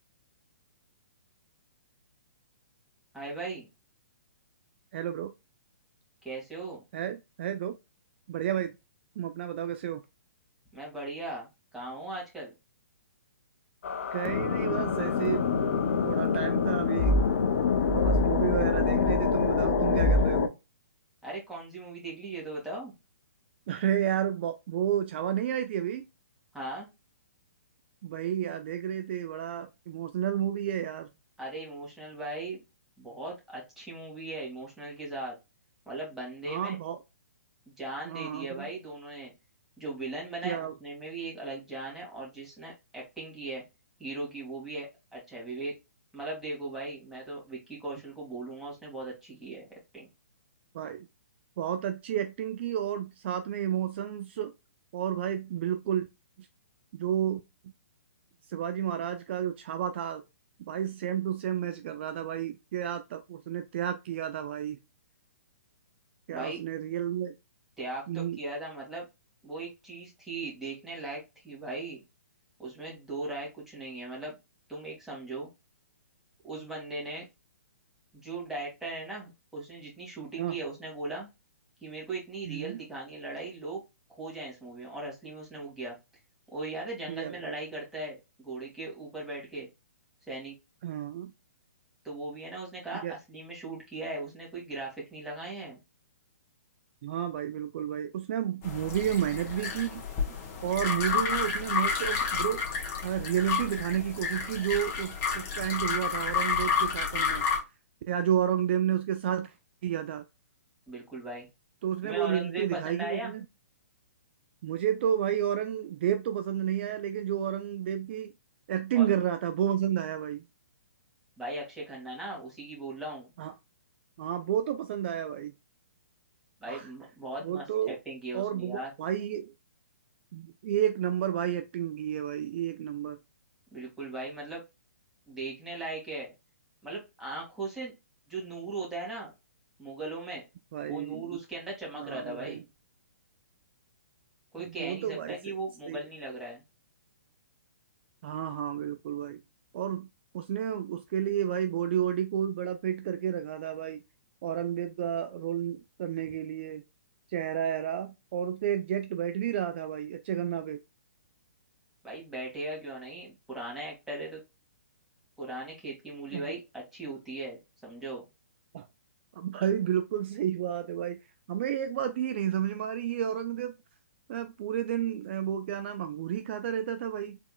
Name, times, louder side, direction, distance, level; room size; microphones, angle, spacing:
voice 1, 3.1-3.7 6.2-6.8 10.7-12.5 21.2-22.9 26.5-26.9 31.4-32.6 33.0-35.4 35.9-36.8 37.7-39.3 39.8-43.6 44.0-45.8 46.1-49.7 49.9-50.1 66.3-66.6 67.8-69.0 69.4-72.0 72.6-74.4 74.7-75.5 76.4-77.3 78.1-81.3 81.8-83.8 84.2-86.0 86.5-88.2 88.4-89.7 90.3-90.6 92.0-95.8 110.9-111.5 112.0-113.3 118.9-119.0 121.4-123.3 126.6-128.9 133.7-134.6 135.3-136.3 136.8-137.9 138.3-139.3 139.8-140.4 140.9-142.6 144.5-146.6 162.0-164.4 165.4-168.2, right 2 dB, 5° right, 1.9 m, -38 dB
voice 2, 4.9-5.3 6.9-7.8 8.3-8.7 9.2-10.0 14.1-15.4 16.0-17.2 17.9-20.6 23.7-26.0 28.0-31.1 36.5-37.0 38.1-38.7 40.4-40.7 50.7-51.1 51.6-54.5 54.9-56.1 56.4-56.5 56.9-57.4 58.5-60.2 60.6-64.8 66.3-67.3 68.1-68.4 80.4-80.6 82.5-82.8 87.1-87.5 90.8-91.3 93.0-93.2 97.0-100.0 100.6-102.6 103.0-107.4 108.1-109.5 109.8-110.2 111.8-113.4 114.6-118.3 118.7-120.5 123.4-123.5 124.2-125.5 126.7-126.9 127.4-128.0 128.3-129.5 130.3-133.2 140.7-141.4 142.0-142.6 144.6-145.4 145.9-146.0 148.2-149.4 149.7-150.1 150.3-154.0 154.4-156.8 157.3-160.8 166.3-166.5 168.7-168.9 169.3-171.2 171.5-173.7 174.3-177.4, right 10 dB, 45° right, 0.4 m, -31 dB
sound 1, 13.8-20.5, left 4 dB, 55° left, 0.6 m, -25 dB
sound 2, 98.6-107.6, left 6 dB, 25° left, 1.2 m, -30 dB
4.2 x 3.5 x 2.2 m
figure-of-eight pair, 125°, 8 cm